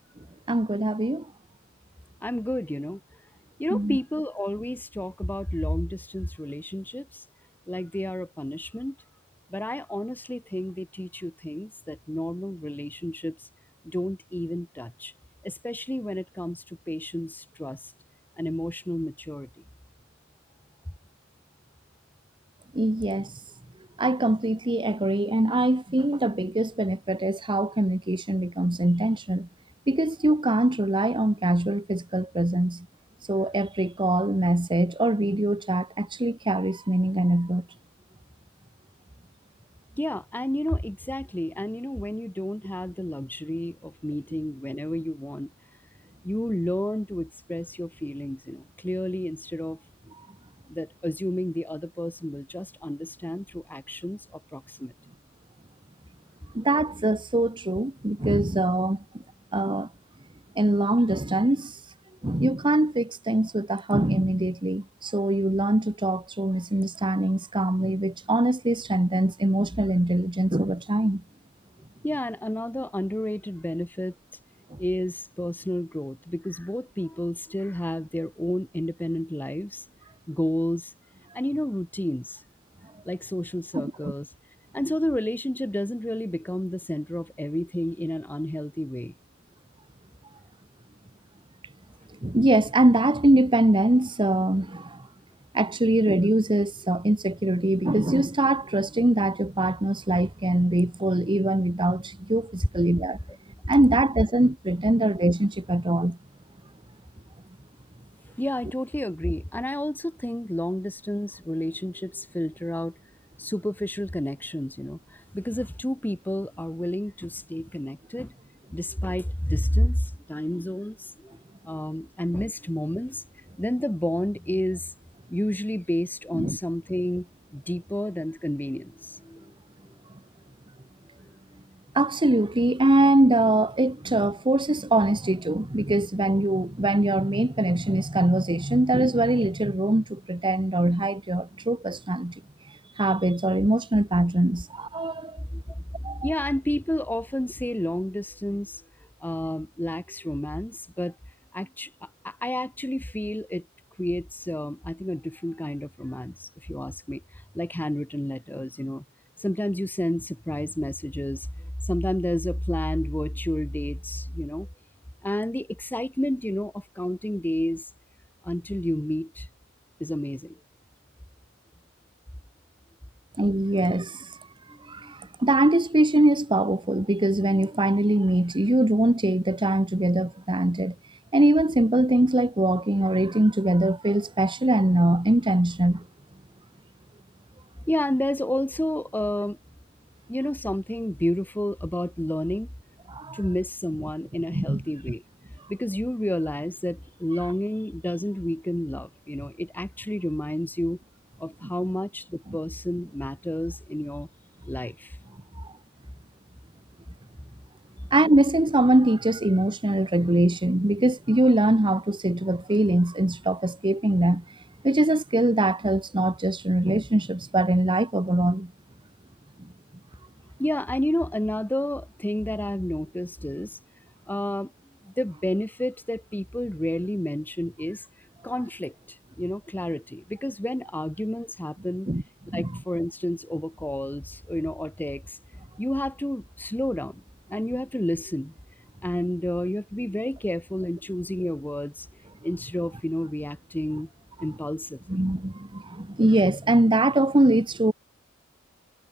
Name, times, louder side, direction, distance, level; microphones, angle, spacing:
voice 1, 0.5-1.3 3.7-4.0 22.7-23.3 24.0-29.5 29.9-32.9 33.3-37.6 56.5-59.0 59.5-59.9 60.6-61.7 62.2-71.2 74.7-74.8 83.7-84.1 92.2-95.0 95.5-103.2 103.7-106.2 126.3-126.6 131.9-142.4 143.0-145.4 146.0-146.2 173.4-174.3 174.9-180.9 181.3-186.0 193.1-193.4 194.5-194.8 201.6-201.7 208.1-214.4 214.8-218.7 232.1-232.2 232.5-232.7 245.1-247.9, right 1 dB, 25° right, 1.2 m, -23 dB
voice 2, 2.2-3.0 3.6-7.2 7.7-8.9 9.5-13.5 13.8-15.1 15.4-17.9 18.4-19.5 40.0-45.5 46.2-49.8 50.7-54.9 72.0-74.1 74.8-79.8 80.3-80.9 81.3-82.4 83.1-84.3 84.7-89.1 108.4-112.9 113.4-118.3 118.7-121.4 121.7-123.2 123.6-124.9 125.3-127.3 127.5-129.5 143.6-143.7 145.5-148.8 149.2-151.1 151.5-153.7 154.0-159.0 159.4-161.5 161.8-164.7 165.2-167.9 168.4-169.5 170.0-170.6 174.7-175.1 187.9-189.6 190.3-192.7 193.3-195.2 195.7-201.0 201.4-204.3 204.6-205.2 220.6-223.8 224.3-224.7 225.0-228.0 228.4-232.1 232.5-235.4 235.8-237.2 237.5-238.5 239.0-242.1 242.4-244.1 244.4-245.2, left 1 dB, 10° left, 0.9 m, -30 dB
head